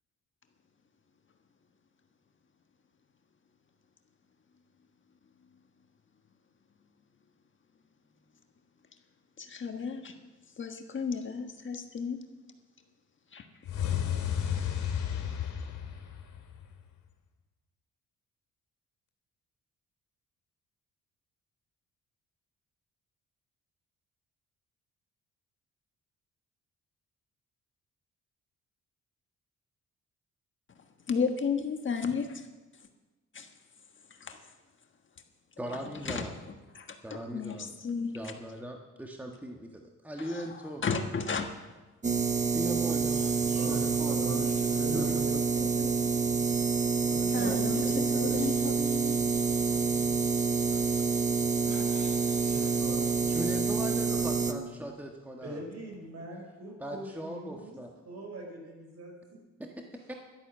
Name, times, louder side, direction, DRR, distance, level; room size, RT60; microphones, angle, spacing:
voice 1, 9.4-10.1 10.6-12.2 13.3-13.4 31.1-32.5 33.3-33.5 34.2-34.4 36.0-36.3 36.7-38.2 40.2-40.5 40.8-41.5 47.3-48.7 49.7-49.8 51.6-52.5, left 5 dB, 40° left, 5 dB, 1.4 m, -34 dB
sound 1, 13.6-16.8, left 9 dB, 80° left, 2.4 m, -32 dB
voice 2, 35.6-36.3 37.0-37.7 38.1-40.8 42.5-44.5 44.8-45.1 47.3-49.2 53.3-55.6 56.8-57.9 59.6-59.8 60.1-60.2, right 1 dB, 5° right, 1 dB, 1.5 m, -39 dB
sound 2, 42.0-54.5, right 5 dB, 25° right, 1.2 m, -27 dB
voice 3, 43.4-46.1 46.6-46.8 47.0-48.5 48.8-49.7 50.7-50.8 52.4-53.4 55.4-57.7 58.0-59.4, right 1 dB, 55° right, 0 dB, 5.9 m, -42 dB
12.0 x 11.0 x 7.5 m, 1.2 s
cardioid pair, 90°, 30 cm